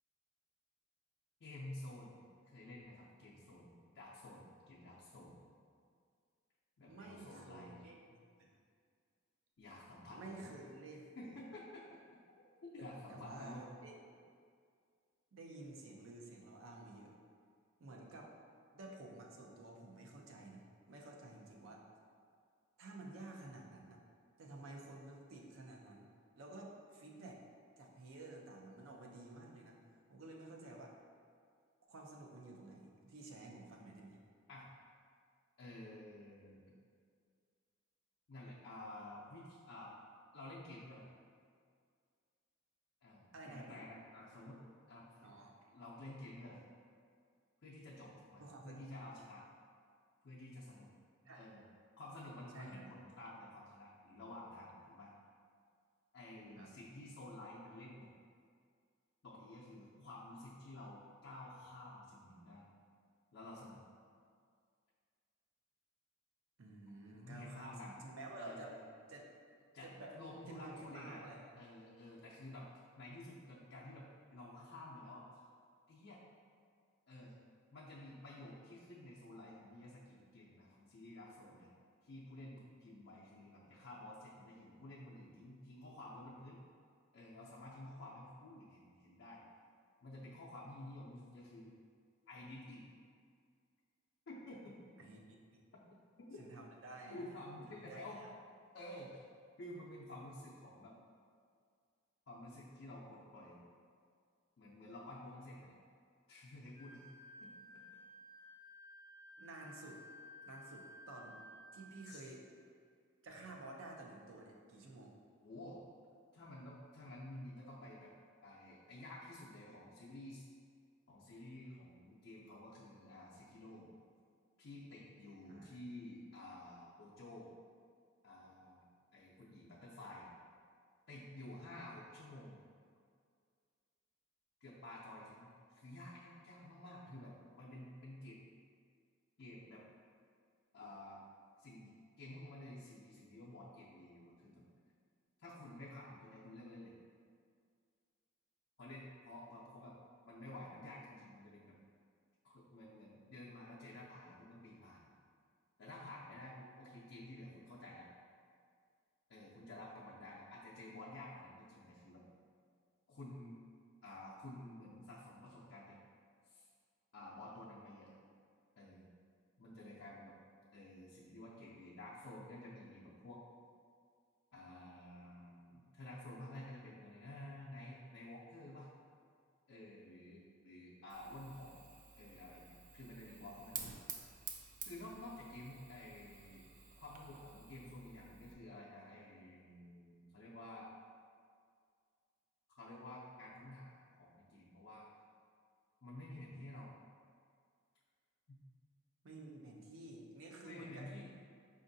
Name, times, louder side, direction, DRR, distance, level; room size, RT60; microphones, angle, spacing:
voice 1, 1.4-5.4 6.8-7.8 9.6-10.5 11.2-12.0 12.3-13.8 34.5-34.7 35.6-36.7 38.3-39.9 40.3-41.1 43.0-44.6 44.9-45.3 45.7-46.6 47.6-49.4 50.2-50.9 51.3-51.6 52.0-55.1 56.1-58.1 59.2-62.7 63.3-63.8 67.1-68.0 68.4-68.7 69.7-71.3 71.6-72.7 73.0-75.2 75.9-76.2 77.1-77.4 77.7-81.7 82.0-86.6 87.1-89.4 90.0-91.7 92.3-92.8 94.3-95.1 95.7-95.8 96.2-96.6 97.1-98.2 98.7-99.2 99.6-101.0 102.3-103.6 104.6-105.7 106.3-107.1 107.4-107.8 112.1-112.3 115.4-115.8 116.3-118.1 118.4-120.4 121.1-123.9 124.6-127.5 128.2-128.8 129.1-130.3 131.1-132.6 134.6-138.4 139.4-139.8 140.7-141.2 141.6-144.7 145.4-146.9 148.8-150.0 150.2-151.8 152.4-155.1 155.8-158.1 159.3-162.2 163.1-163.6 164.0-166.0 166.5-166.7 167.1-168.2 168.8-169.1 169.6-170.4 170.7-173.4 174.5-178.9 179.7-181.9 182.2-184.1 184.8-186.6 187.0-190.9 192.7-195.1 196.0-196.9 198.5-198.6 200.6-201.3, left 1 dB, 65° left, -6 dB, 0.5 m, -52 dB
voice 2, 6.8-8.5 10.1-11.3 13.1-14.0 15.3-17.1 17.8-18.3 18.7-21.8 22.8-24.0 24.4-26.1 26.4-27.4 27.8-29.8 30.1-30.9 31.9-34.2 43.3-43.8 45.2-45.6 48.4-48.9 51.2-51.5 52.5-52.8 56.6-56.7 66.6-68.7 69.1-69.3 69.8-70.2 70.5-71.6 95.0-95.2 96.4-97.3 97.7-98.3 109.4-110.0 110.4-111.5 111.7-112.4 113.2-115.1 125.4-125.8 137.1-137.3 199.2-201.1, right 2 dB, 90° right, 0 dB, 0.5 m, -52 dB
Wind instrument woodwind instrument, 106.7-112.2, left 1 dB, 20° left, 0.7 m, -56 dB
Fire, 181.1-188.5, right 6 dB, 40° right, 0.3 m, -52 dB
5.1 x 2.5 x 2.6 m, 2.1 s
head